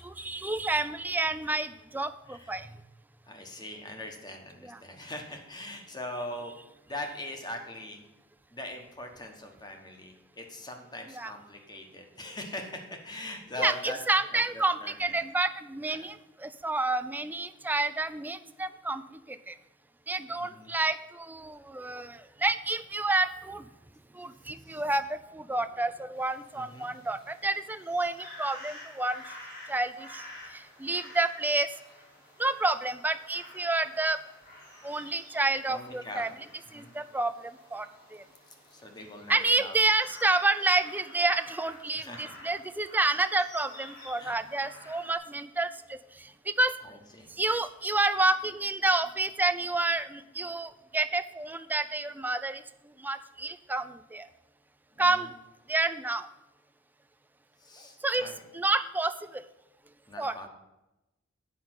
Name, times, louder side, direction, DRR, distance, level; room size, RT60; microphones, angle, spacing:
voice 1, 0.0-2.7 4.6-4.8 11.1-11.3 13.6-19.6 20.1-23.7 24.1-29.3 29.7-31.7 32.4-34.2 34.8-36.3 36.7-38.2 39.3-46.7 47.3-54.3 55.0-55.3 55.7-56.3 58.0-59.5 60.2-60.4, right 2 dB, 10° right, 11 dB, 0.3 m, -29 dB
voice 2, 3.2-6.5 6.8-8.0 8.5-14.0 14.3-15.2 15.8-16.1 20.4-20.7 24.6-24.8 26.5-26.9 35.7-36.3 36.7-36.9 38.5-39.8 42.0-42.4 44.2-44.4 46.8-47.3 54.9-55.2 57.6-58.4 60.1-60.5, left 1 dB, 20° left, 4 dB, 1.3 m, -41 dB
sound 1, 26.1-45.1, left 1 dB, 45° left, 3.7 m, -50 dB
8.5 x 5.5 x 7.7 m, 0.98 s
head